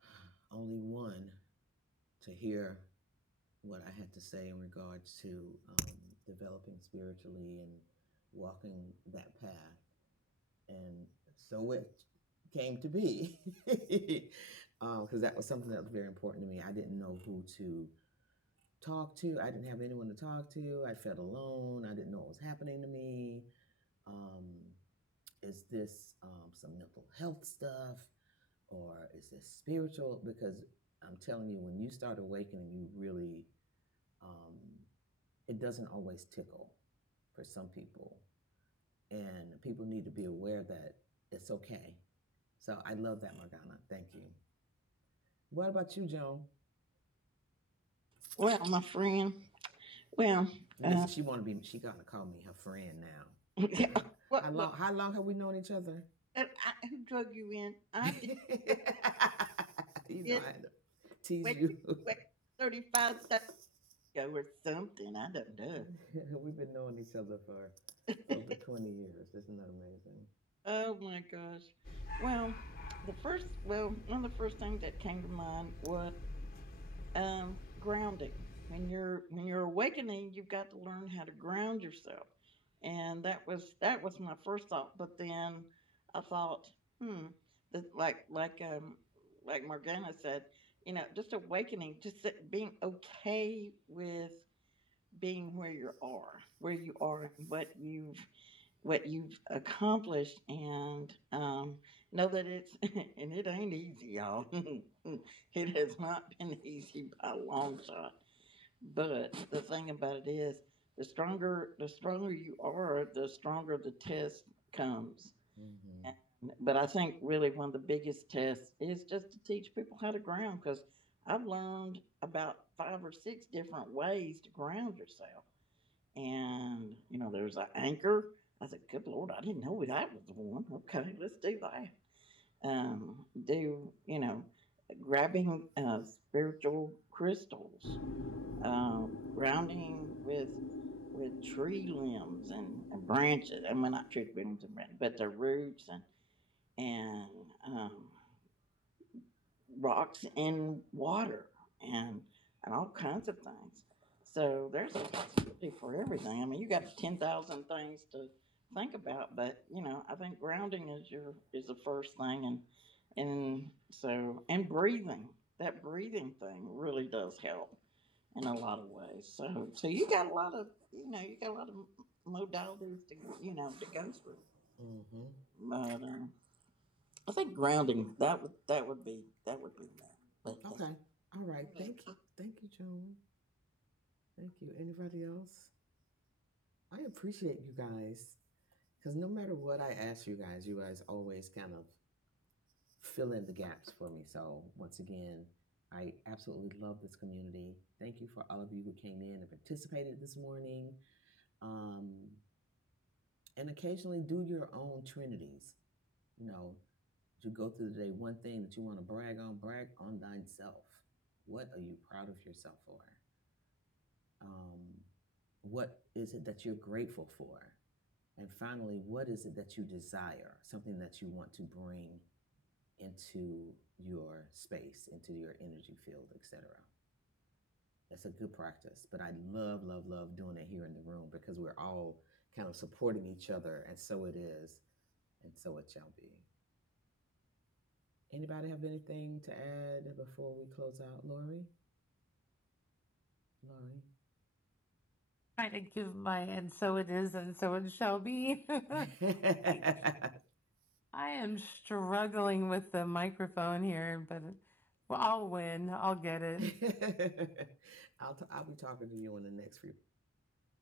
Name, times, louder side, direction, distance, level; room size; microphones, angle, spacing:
voice 1, 0.0-1.3 2.2-2.8 3.6-7.8 8.3-9.7 10.7-11.1 11.4-11.9 12.5-17.9 18.8-23.4 24.1-24.7 25.4-28.0 28.7-30.7 31.0-33.4 34.2-34.8 35.5-36.7 37.4-38.2 39.1-40.9 41.3-42.0 42.6-44.3 45.5-46.4 48.2-48.3 50.8-53.3 54.4-56.0 58.0-60.5 61.0-62.0 65.7-67.7 68.3-70.3 115.6-116.1 174.8-175.4 175.9-176.0 180.6-181.0 181.3-181.9 182.4-183.2 184.4-185.5 186.9-188.2 189.0-191.9 193.0-195.5 195.9-200.9 201.6-202.3 203.6-205.6 206.4-206.7 207.4-210.8 211.5-213.0 214.4-215.0 215.6-217.7 218.4-222.2 223.0-226.8 228.1-232.1 232.5-234.7 235.4-236.4 238.3-241.7 243.6-244.0 248.9-250.3 256.6-259.9, right 2 dB, 75° right, 1.5 m, -42 dB
voice 2, 48.4-49.4 49.8-51.1 53.6-54.0 54.3-54.7 56.3-58.2 60.2-60.4 61.4-61.5 62.1-62.2 62.6-63.4 64.1-65.8 68.1-68.4 70.6-71.7 72.2-72.5 73.0-76.1 77.1-78.3 78.7-82.2 82.8-85.6 86.1-86.6 87.0-87.3 87.7-88.9 89.4-90.4 90.9-94.3 95.1-108.1 108.6-110.5 111.0-114.4 114.7-115.3 116.0-116.1 116.4-120.8 121.3-122.5 122.8-125.4 126.2-128.2 128.6-131.9 132.6-134.4 134.9-136.0 136.3-138.0 138.5-140.5 141.1-146.0 146.8-148.2 149.1-149.2 149.7-152.2 152.6-153.7 154.3-158.3 158.7-162.6 163.2-165.3 165.6-167.7 168.3-171.9 172.3-174.4 175.6-176.3 177.3-180.1 180.4-180.8 181.7-181.9, right 2 dB, 25° right, 0.9 m, -38 dB
sound 1, 71.8-78.9, left 1 dB, 45° left, 1.4 m, -46 dB
sound 2, 137.8-144.2, left 2 dB, 80° left, 1.7 m, -45 dB
voice 3, 245.6-249.1 249.7-249.8 251.1-254.6 255.1-256.6, left 1 dB, 10° left, 0.7 m, -37 dB
16.5 x 9.1 x 3.8 m
head